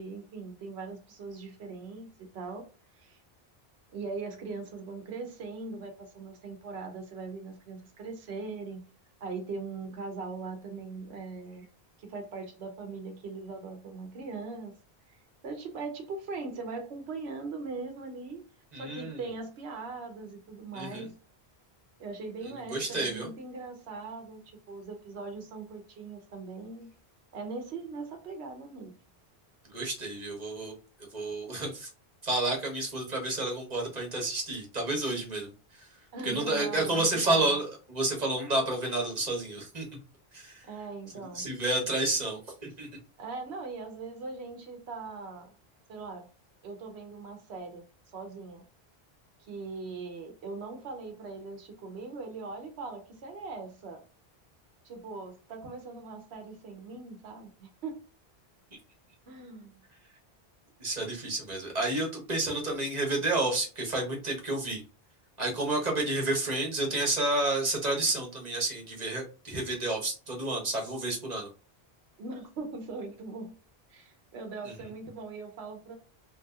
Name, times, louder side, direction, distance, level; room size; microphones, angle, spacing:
voice 1, 0.0-2.7 2.9-3.2 3.9-8.9 9.2-11.7 12.0-14.8 15.1-18.4 18.7-21.2 22.0-26.9 27.3-29.0 36.1-37.6 40.6-41.5 43.2-45.5 45.9-46.3 46.6-47.8 48.1-48.6 49.5-54.0 54.8-58.0 59.3-59.8 72.2-73.5 73.9-76.0, right 4 dB, 90° right, 1.0 m, -40 dB
voice 2, 18.7-19.2 20.7-21.1 22.7-23.3 29.7-30.7 31.1-31.9 32.2-35.9 36.2-39.8 40.3-40.6 41.3-42.9 60.8-64.8 65.4-71.5, right 2 dB, 40° right, 1.2 m, -30 dB
3.2 x 2.7 x 2.3 m
omnidirectional pair, 1.1 m